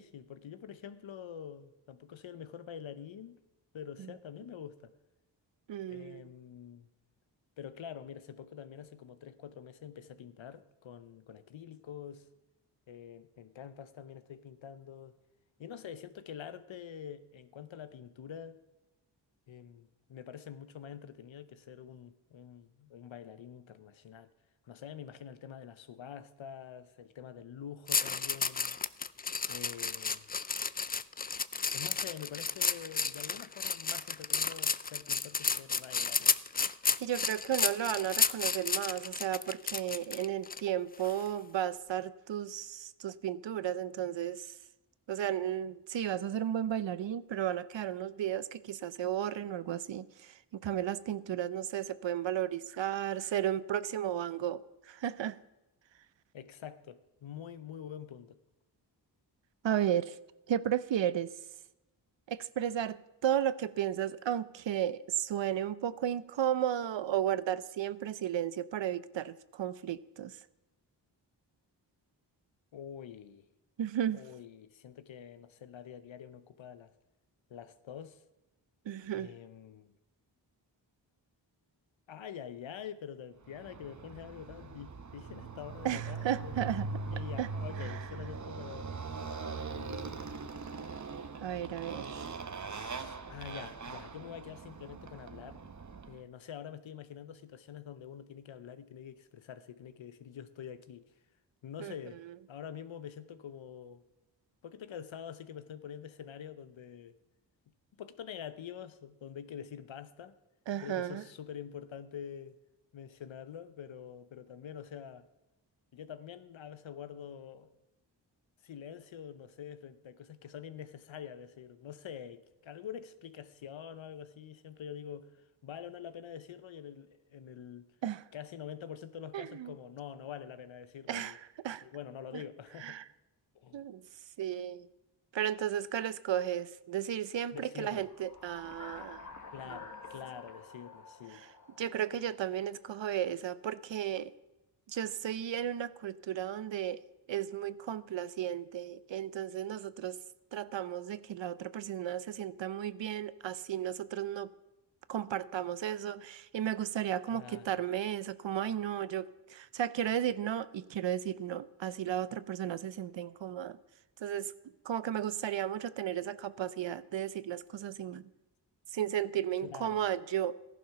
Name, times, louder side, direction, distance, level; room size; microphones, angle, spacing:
voice 1, 0.0-3.4 3.7-4.9 5.9-6.9 7.6-12.3 12.9-15.2 15.6-18.6 19.5-24.3 24.6-28.8 29.5-30.3 31.7-36.4 56.3-58.4 72.7-73.4 74.1-76.9 77.5-78.2 79.1-79.9 82.1-86.6 87.1-88.9 89.7-90.3 92.7-95.6 96.1-101.0 101.6-102.2 102.5-104.0 104.6-107.1 107.9-110.4 110.8-112.6 112.9-115.3 115.9-117.8 118.6-127.9 128.3-131.4 131.8-133.0 133.5-133.8 137.5-138.1 139.5-141.4 157.3-157.8 169.6-170.0, left 8 dB, 85° left, 0.9 m, -46 dB
voice 2, 5.7-6.2 37.0-44.5 45.1-54.6 54.9-55.4 59.6-60.1 60.5-61.3 62.3-70.4 73.8-74.2 78.9-79.3 85.8-86.8 87.4-87.5 87.8-88.0 91.4-92.4 101.8-101.9 110.7-111.2 128.0-128.2 129.3-129.7 131.1-131.4 131.6-131.8 132.8-133.0 133.7-134.0 134.4-134.9 135.3-139.3 141.8-144.3 144.9-147.0 147.3-150.2 150.5-154.5 155.1-163.8 164.2-164.5 164.9-168.2 168.9-170.6, right 10 dB, 75° right, 0.7 m, -34 dB
sound 1, 27.9-40.6 41.0-41.3, left 5 dB, 20° left, 0.4 m, -32 dB
Motorcycle, 83.5-96.2, right 4 dB, 40° right, 1.0 m, -41 dB
sound 2, 138.0-142.7, left 4 dB, 40° left, 1.6 m, -50 dB
14.5 x 11.0 x 5.8 m
cardioid pair, 50°, 45 cm